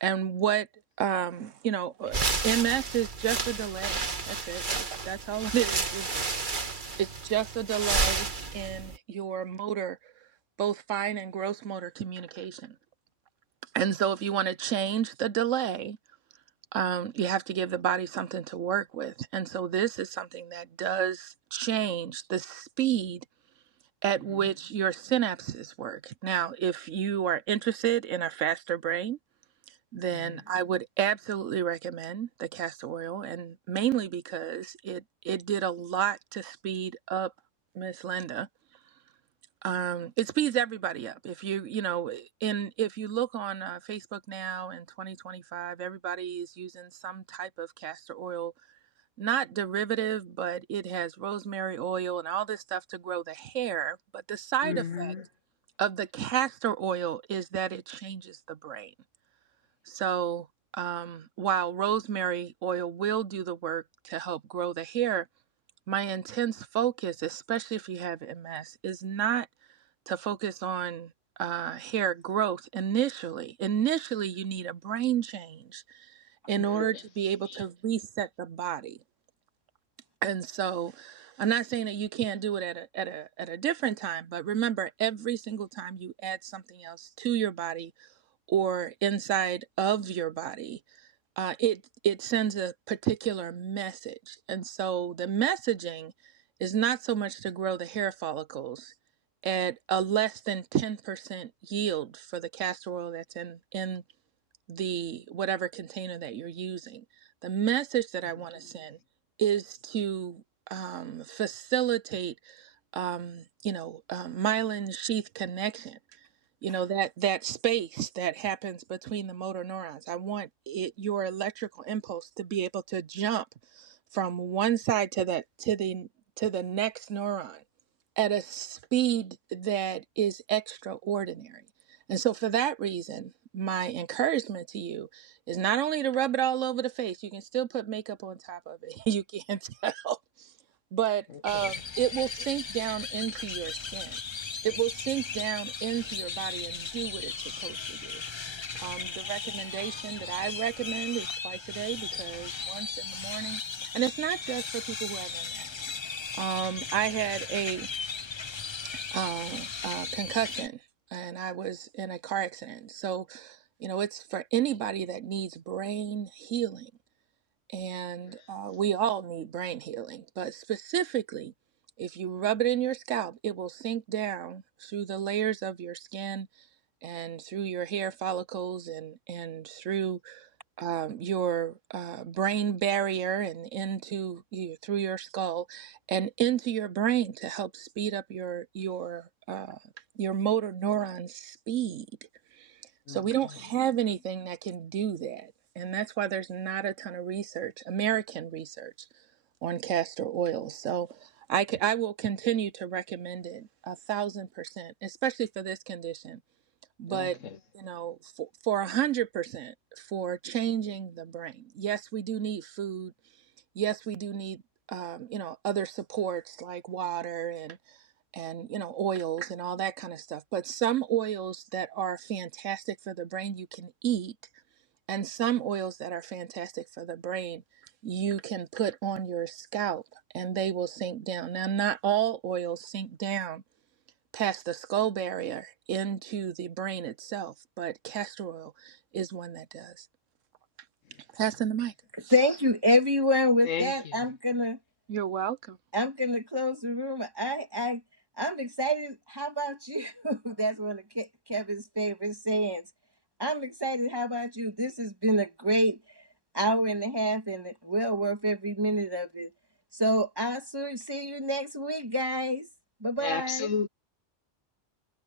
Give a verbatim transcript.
And what, um, you know, uh, M S is just a delay. That's it. That's all it is. It's, it's just a delay in your motor, both fine and gross motor communication. And so if you want to change the delay, um, you have to give the body something to work with. And so this is something that does change the speed at which your synapses work. Now, if you are interested in a faster brain, then I would absolutely recommend the castor oil, and mainly because it, it did a lot to speed up Miss Linda. Um, it speeds everybody up. If you, you know, in if you look on uh, Facebook now in twenty twenty-five, everybody is using some type of castor oil, not derivative, but it has rosemary oil and all this stuff to grow the hair. But the side mm-hmm. effect of the castor oil is that it changes the brain. So um, while rosemary oil will do the work to help grow the hair, my intense focus, especially if you have M S, is not to focus on uh, hair growth initially. Initially, you need a brain change in order to be able to reset the body. And so I'm not saying that you can't do it at a, at a, at a different time, but remember, every single time you add something else to your body or inside of your body, uh, it, it sends a particular message. And so the messaging is not so much to grow the hair follicles at a less than ten percent yield for the castor oil that's in, in the whatever container that you're using. The message that I want to send is to um, facilitate, um, you know, uh, myelin sheath connection. You know, that, that space that happens between the motor neurons. I want it, your electrical impulse to be able to jump from one side to the, to the, to the next neuron at a speed that is extraordinary. And so for that reason, my encouragement to you is not only to rub it all over the face, you can still put makeup on top of it, you can't tell, but uh, it will sink down into your skin. It will sink down into your body and do what it's supposed to do. Um, the recommendation that I recommend is twice a day, because once in the morning, and it's not just for people who have M S. Um, I had a uh, uh, concussion and I was in a car accident. So, you know, it's for anybody that needs brain healing. And uh, we all need brain healing, but specifically, if you rub it in your scalp, it will sink down through the layers of your skin and through your hair follicles and, and through um, your uh, brain barrier and into you, through your skull and into your brain to help speed up your your uh, your motor neuron speed. So we don't have anything that can do that. And that's why there's not a ton of research, American research, on castor oil. So I, c- I will continue to recommend it a thousand percent, especially for this condition. But, okay. you know, for, for a hundred percent for changing the brain. Yes, we do need food. Yes, we do need, um, you know, other supports like water and, and, you know, oils and all that kind of stuff. But some oils that are fantastic for the brain you can eat, and some oils that are fantastic for the brain you can put on your scalp and they will sink down. Now, not all oils sink down past the skull barrier into the brain itself, but castor oil is one that does. Passing the mic. Thank you, everyone. With Thank that, you. I'm gonna. You're welcome. I'm gonna close the room. I, I, I'm excited. How about you? That's one of Ke- Kevin's favorite sayings. I'm excited. How about you? This has been a great hour and a half, and well worth every minute of it. So I'll see you next week, guys. Bye bye. Absolutely.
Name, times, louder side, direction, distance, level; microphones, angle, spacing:
voice 1, 0.0-0.7 1.0-4.6 4.9-6.1 7.0-10.1 10.6-12.7 13.7-16.0 16.7-23.2 24.0-29.2 29.9-37.3 37.7-38.5 39.6-48.5 49.2-55.1 55.8-58.9 59.9-60.5 60.7-65.3 65.9-69.5 70.1-71.1 71.4-76.1 76.5-79.0 80.2-88.1 88.5-90.8 91.4-96.1 96.6-98.9 99.4-104.0 104.7-107.0 107.4-109.0 109.4-116.0 116.6-123.5 123.7-126.1 126.4-127.6 128.2-131.6 132.1-140.5 140.9-144.2 144.6-147.3 147.6-148.2 148.7-155.8 156.4-157.9 159.1-160.8 161.1-166.9 167.7-171.5 172.0-176.5 177.0-180.5 180.8-189.8 190.2-192.1 192.6-192.7 193.1-198.9 199.6-206.4 207.0-207.4 207.7-213.1 213.8-214.6 214.9-217.8 218.3-224.3 225.1-227.6 228.0-230.0 230.3-233.6 234.3-240.1 241.3-241.9 242.2-242.3 245.1-245.8, right 10 dB, 85° right, 1.1 m, -31 dB
sound 1, 2.1-9.0, right 4 dB, 40° right, 1.5 m, -31 dB
voice 2, 30.1-30.4 54.6-55.3 76.6-77.0 77.4-77.6 141.3-141.8 149.0-149.1 193.1-193.6 207.1-207.6 243.6-244.2 263.2-263.9, left 6 dB, 85° left, 1.4 m, -35 dB
sound 2, 141.4-160.7, left 5 dB, 35° left, 0.4 m, -37 dB
voice 3, 242.3-244.8 245.9-248.0 248.4-252.9 253.4-256.0 256.5-259.5 259.9-262.7 263.0-263.7, equal, 20° right, 2.6 m, -28 dB
omnidirectional pair, 1.3 m